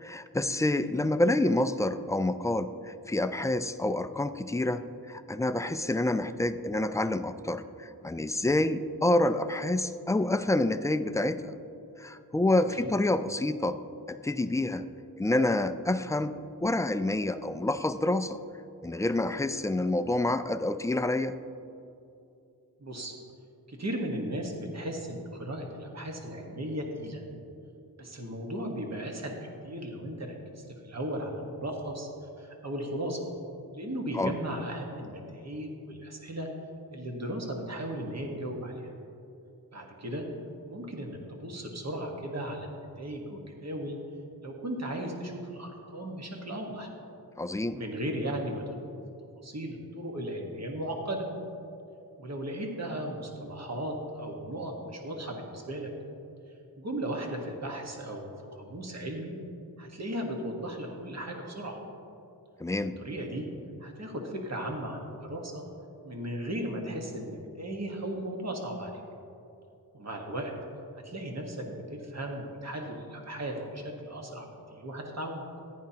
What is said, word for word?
بس لما بلاقي مصدر أو مقال في أبحاث أو أرقام كتيرة، أنا بحس إن أنا محتاج إن أنا أتعلم أكتر عن إزاي أقرأ الأبحاث أو أفهم النتائج بتاعتها. هو في طريقة بسيطة أبتدي بيها إن أنا أفهم ورقة علمية أو ملخص دراسة من غير ما أحس إن الموضوع معقد أو تقيل عليا؟ بص، كتير من الناس بتحس إن قراءة الأبحاث العلمية تقيلة، بس الموضوع بيبقى أسهل بكتير لو أنت ركزت في الأول على الملخص أو الخلاصة، لأنه حاضر. بيجمع أهم النتائج والأسئلة اللي الدراسة بتحاول إن هي تجاوب عليها. بعد كده ممكن إنك تبص بسرعة كده على النتائج والجداول لو كنت عايز تشوف الأرقام بشكل أوضح، عظيم. من غير يعني ما تدخل في تفاصيل الطرق العلمية المعقدة. ولو لقيت بقى مصطلحات أو نقط مش واضحة بالنسبة لك، جملة واحدة في البحث أو في قاموس علمي هتلاقيها بتوضح لك كل حاجة بسرعة. تمام. وبالطريقة دي هتاخد فكرة عامة عن الدراسة من غير ما تحس إنك تايه أو الموضوع صعب عليك. ومع الوقت هتلاقي نفسك بتفهم وتحلل الأبحاث بشكل أسرع بكتير وهتتعود.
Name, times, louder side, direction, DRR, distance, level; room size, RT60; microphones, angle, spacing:
voice 1, 0.0-11.5 12.0-13.8 14.1-14.9 15.2-16.3 16.6-18.4 18.8-21.4 34.1-34.3 47.4-47.8 62.6-63.0, left 2 dB, 10° left, 11 dB, 0.3 m, -28 dB
voice 2, 22.8-23.1 23.7-27.2 28.0-29.3 29.6-32.1 32.4-33.2 33.7-36.5 36.9-38.8 39.7-40.2 40.7-42.7 43.0-44.0 44.4-46.9 47.7-48.6 49.4-51.3 52.2-55.9 56.8-59.3 59.8-61.8 63.0-63.4 63.8-65.6 66.0-69.0 69.9-70.5 71.0-75.4, right 1 dB, 45° right, 1 dB, 1.4 m, -36 dB
14.5 x 10.5 x 2.9 m, 2.7 s
wide cardioid pair, 65°, 38 cm